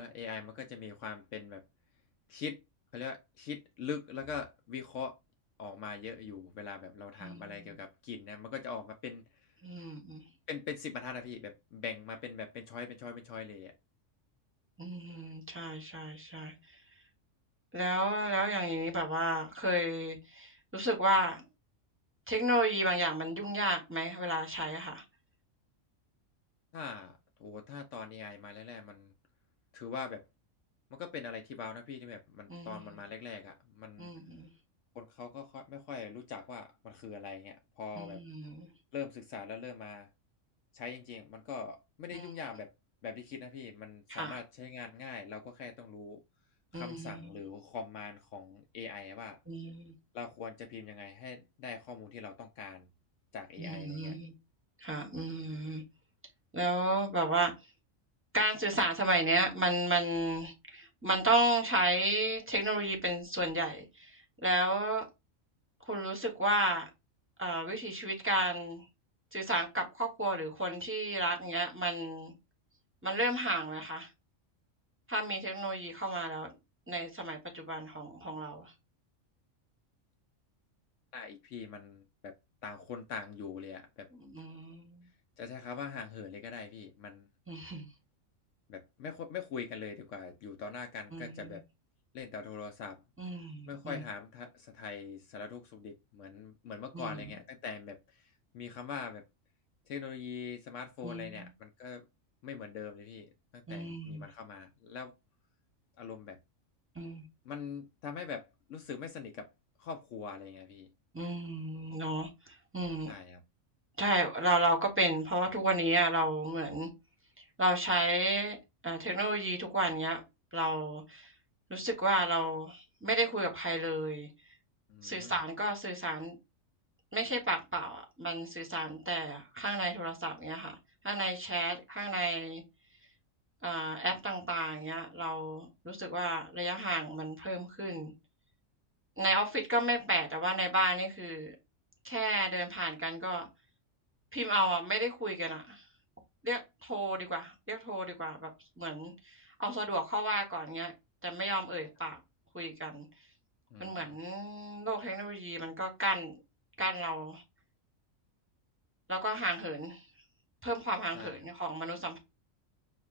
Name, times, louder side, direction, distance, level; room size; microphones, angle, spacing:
voice 1, 0.0-1.6 2.3-2.6 2.9-5.2 5.6-9.2 10.5-13.7 26.7-29.1 29.7-30.2 30.9-34.1 34.9-38.2 38.9-40.1 40.7-42.7 43.0-46.2 46.7-49.4 50.1-52.9 53.3-54.1 81.1-82.3 82.6-84.1 85.4-87.3 88.7-91.6 92.1-93.0 93.7-99.2 99.9-102.0 102.4-103.3 103.5-105.1 106.0-106.4 107.4-109.5 109.8-110.9 113.1-113.4 124.9-125.3 153.7-154.2 161.1-161.5, left 6 dB, 70° left, 0.9 m, -43 dB
voice 2, 7.2-7.8 9.6-10.2 14.8-16.6 17.7-21.5 22.3-25.0 32.5-33.0 34.0-34.5 38.0-38.7 42.1-42.2 44.1-44.4 46.7-47.4 49.5-49.9 53.6-54.3 54.8-55.8 56.5-57.5 58.3-65.1 65.8-66.9 67.4-68.8 69.3-72.3 73.0-74.1 75.1-76.5 76.9-78.7 84.1-85.1 87.5-87.9 91.1-91.6 93.2-94.0 96.9-97.3 101.0-101.5 103.7-104.3 106.9-107.3 111.1-113.1 114.0-116.9 117.6-118.6 118.8-120.2 120.5-121.3 121.7-124.3 125.0-126.4 127.1-130.8 131.0-132.6 133.6-138.1 139.2-141.5 142.0-143.5 144.3-145.8 146.4-148.5 148.8-150.9 151.2-152.2 152.5-153.1 153.8-156.4 156.8-157.4 159.1-160.0 160.6-162.2, right 1 dB, 10° right, 0.8 m, -32 dB
6.3 x 2.2 x 2.4 m
omnidirectional pair, 1.4 m